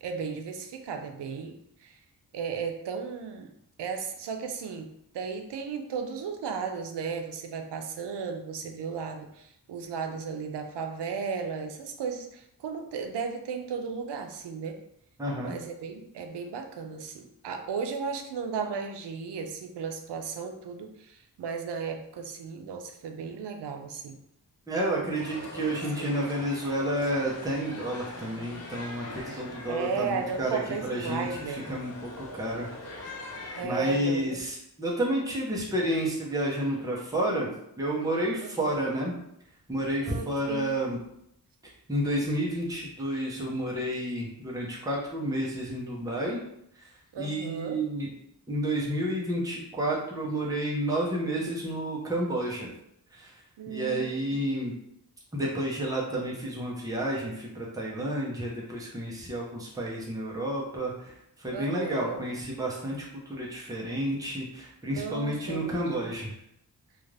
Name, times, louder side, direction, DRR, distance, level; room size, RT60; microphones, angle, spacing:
voice 1, 0.0-2.0 2.3-3.5 3.8-4.9 5.1-14.8 15.4-24.2 25.5-26.1 27.0-27.1 29.3-31.7 33.6-34.4 38.4-38.9 40.0-40.7 47.1-47.8 53.6-54.4 61.5-62.2 64.9-66.1, right 5 dB, 85° right, 5 dB, 0.5 m, -35 dB
voice 2, 15.2-15.6 24.7-30.5 30.9-31.3 31.7-32.7 33.6-37.5 37.8-39.1 39.7-41.0 41.9-46.4 47.2-48.1 48.5-52.7 53.2-53.3 53.7-54.7 55.3-60.9 61.4-63.0 63.4-66.3, right 1 dB, 10° right, -4 dB, 0.7 m, -30 dB
sound 1, 25.2-33.7, left 2 dB, 40° left, 0.5 m, -43 dB
2.5 x 2.4 x 3.2 m, 0.75 s
wide cardioid pair, 85°, 40 cm